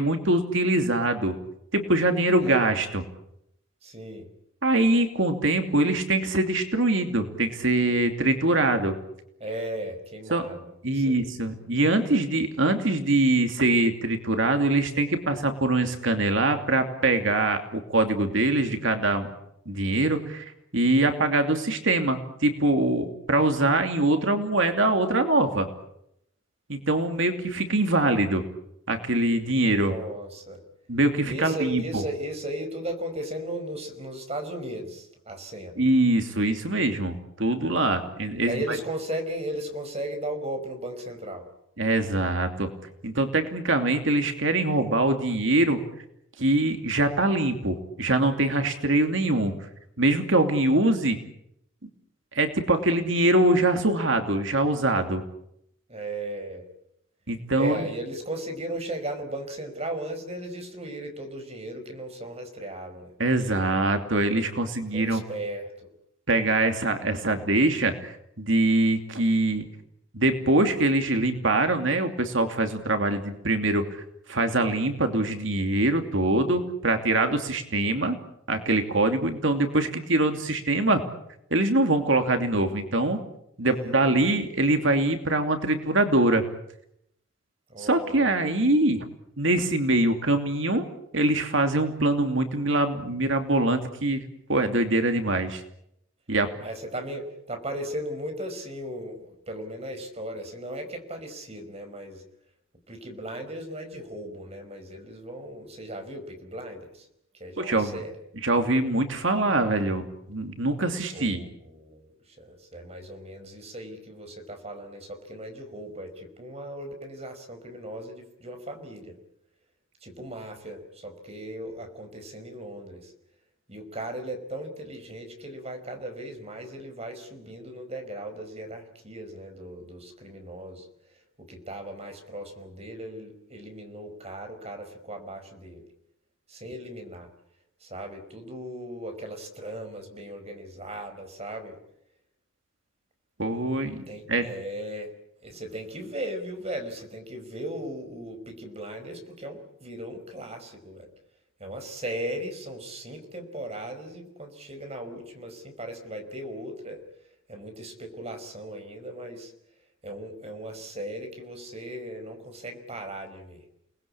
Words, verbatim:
muito utilizado, tipo já dinheiro Uhum. gasto. Sim. Aí, com o tempo, eles têm que ser destruídos, tem que ser triturado. É, Só queimado. Sim. isso. E antes de, antes de ser triturado, eles têm que passar por um scanner lá para pegar o código deles de cada dinheiro e apagar do sistema, tipo, para usar em outra moeda, outra nova. Então, meio que fica inválido aquele dinheiro, Nossa. meio que fica Isso, isso, limpo. isso aí tudo acontecendo no- nos, nos Estados Unidos, a cena. Isso, isso mesmo. Tudo lá. E aí eles conseguem, eles conseguem dar o golpe no Banco Central. Exato. Então, tecnicamente, eles querem roubar o dinheiro que já está limpo, já não tem rastreio nenhum. Mesmo que alguém use, é tipo aquele dinheiro já surrado, já usado. É, Então, aí eles conseguiram chegar no Banco Central antes deles destruírem todo o dinheiro que não são rastreáveis, né? exato, eles Bem conseguiram esperto. pegar essa, essa deixa de que depois que eles limparam, né, o pessoal faz o trabalho de primeiro faz a limpa dos dinheiro todo para tirar do sistema aquele código. Então, depois que tirou do sistema, eles não vão colocar de novo. Então, de- dali ele vai ir para uma trituradora. Só que Ó, aí, nesse meio caminho, eles fazem um plano muito mila- mirabolante que, pô, é doideira demais. E a aí você tá me tá parecendo muito assim o, pelo menos a história, assim, não é que é parecido, né, mas o Peaky Blinders não é de roubo, né, mas eles vão, você já viu o Peaky Blinders? Que é já Poxa, uma eu série. já ouvi muito falar, velho. N- Nunca assisti. Poxa, é mais ou menos isso aí que você tá falando aí, só porque não é de roubo, é tipo uma organização criminosa de, de uma família. Tipo máfia, só porque acontecendo em Londres. E o cara ele é tão inteligente que ele vai cada vez mais ele vai subindo no degrau das hierarquias, né, do- dos criminosos. O que estava mais próximo dele, ele eliminou o cara, o cara ficou abaixo dele, sem eliminar, sabe? Tudo aquelas tramas bem organizadas, sabe? Foi. Tem, É, é, você tem que ver, viu, velho? Você tem que ver o, o Peaky Blinders porque é um, virou um clássico, velho. É uma série, são cinco temporadas e quando chega na última, assim, parece que vai ter outra. É muita especulação ainda, mas é, um, é uma série que você não consegue parar de ver.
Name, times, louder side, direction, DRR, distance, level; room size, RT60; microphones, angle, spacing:
voice 1, 0.0-1.4 1.7-3.0 4.6-9.0 10.3-10.4 10.8-19.3 19.7-20.4 20.7-25.7 26.7-28.4 28.9-29.9 30.9-32.0 35.8-38.5 41.8-42.7 43.0-45.8 46.4-49.6 50.0-51.2 52.3-55.2 57.3-57.8 63.2-65.2 66.3-69.6 70.1-74.0 74.3-78.2 78.5-81.0 81.5-83.2 83.6-86.4 87.8-89.1 89.4-90.9 91.1-94.2 94.5-95.6 96.3-96.5 107.6-107.9 108.4-111.4 143.4-144.0 144.3-144.5, right 2 dB, 65° right, 6 dB, 2.7 m, -23 dB
voice 2, 3.8-4.3 9.4-11.3 29.7-30.6 31.2-35.8 38.4-41.5 55.9-56.6 57.6-63.1 64.9-65.9 83.6-84.1 87.7-88.3 96.6-102.2 102.9-107.1 107.4-108.1 111.1-119.2 120.0-123.1 123.7-135.8 136.5-137.3 137.8-141.8 144.1-145.1 145.4-151.1 151.6-157.0 157.5-159.5 160.0-163.6, right 1 dB, 30° right, 6 dB, 5.0 m, -37 dB
29.5 x 20.5 x 8.6 m, 0.77 s
head